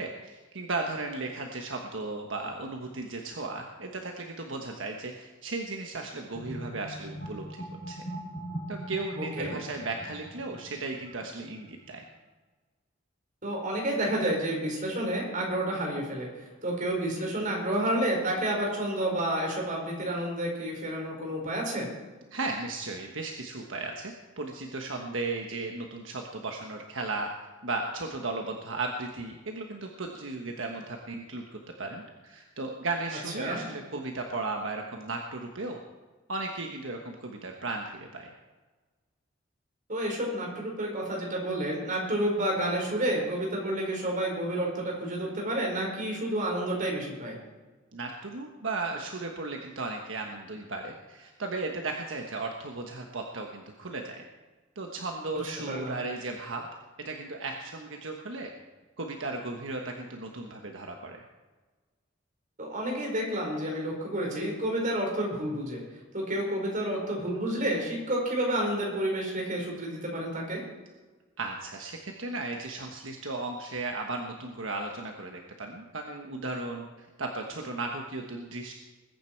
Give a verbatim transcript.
কিংবা ধরেন লেখার যে শব্দ বা অনুভূতির যে ছোঁয়া, এটা থাকলে কিন্তু বোঝা যায় যে সেই জিনিসটা আসলে গভীরভাবে আসলে উপলব্ধি করছে। তো কেউ ওকে। নিজের ভাষায় ব্যাখ্যা লিখলেও সেটাই কিন্তু আসলে ইঙ্গিত দেয়। তো অনেকেই দেখা যায় যে বিশ্লেষণে আগ্রহটা হারিয়ে ফেলে। তো কেউ বিশ্লেষণে আগ্রহ হারলে তাকে আবার ছন্দ বা এসব আবৃত্তির আনন্দে কি ফেরানোর কোনো উপায় আছে? হ্যাঁ, নিশ্চয়ই বেশ কিছু উপায় আছে। পরিচিত শব্দে যে নতুন শব্দ বসানোর খেলা বা ছোট দলবদ্ধ আবৃত্তি, এগুলো কিন্তু প্রতিযোগিতার মধ্যে আপনি ইনক্লুড করতে পারেন। তো গানের সুরে আচ্ছা। আসলে কবিতা পড়া বা এরকম নাট্যরূপেও অনেকেই কিন্তু এরকম কবিতার প্রাণ ফিরে পায়। তো এসব নাট্যরূপের কথা যেটা বললেন, নাট্যরূপ বা গানের সুরে কবিতা পড়লে কি সবাই গভীর অর্থটা খুঁজে ধরতে পারে নাকি শুধু আনন্দটাই বেশি পায়? নাট্যরূপ বা সুরে পড়লে কিন্তু অনেকে আনন্দই বাড়ে। তবে এতে দেখা যায় যে অর্থ বোঝার পথটাও কিন্তু খুলে যায়। তো ছন্দ, বুঝতে সুর পারলাম। আর এই যে ভাব, এটা কিন্তু একসঙ্গে যোগ হলে কবিতার গভীরতা কিন্তু নতুন ভাবে ধরা পড়ে। তো অনেকেই দেখলাম যে আমি লক্ষ্য করেছি কবিতার অর্থ ভুল বুঝে। তো কেউ কবিতার অর্থ ভুল বুঝলে শিক্ষক কিভাবে আনন্দের পরিবেশ রেখে সূত্রে দিতে পারেন তাকে? আচ্ছা, সেক্ষেত্রে না এই যে সংশ্লিষ্ট অংশে আবার নতুন করে আলোচনা করে দেখতে পারেন। মানে উদাহরণ, তারপর ছোট নাটকীয় দ দৃশ্য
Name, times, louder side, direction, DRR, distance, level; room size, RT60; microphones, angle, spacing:
voice 1, 0.0-8.0 8.7-12.0 22.3-27.3 27.6-35.8 36.3-38.3 47.9-54.2 54.7-56.7 57.0-58.5 59.0-61.2 71.4-78.7, right 3 dB, 75° right, 2 dB, 1.3 m, -35 dB
sound 1, 6.3-11.6, right 1 dB, 80° left, 6.0 m, -41 dB
voice 2, 9.2-9.5 13.4-16.3 16.6-21.9 33.4-33.6 39.9-47.4 55.7-56.0 62.6-65.8 66.1-70.6, right 1 dB, 45° right, -1 dB, 4.8 m, -30 dB
21.0 x 9.7 x 4.6 m, 1.3 s
head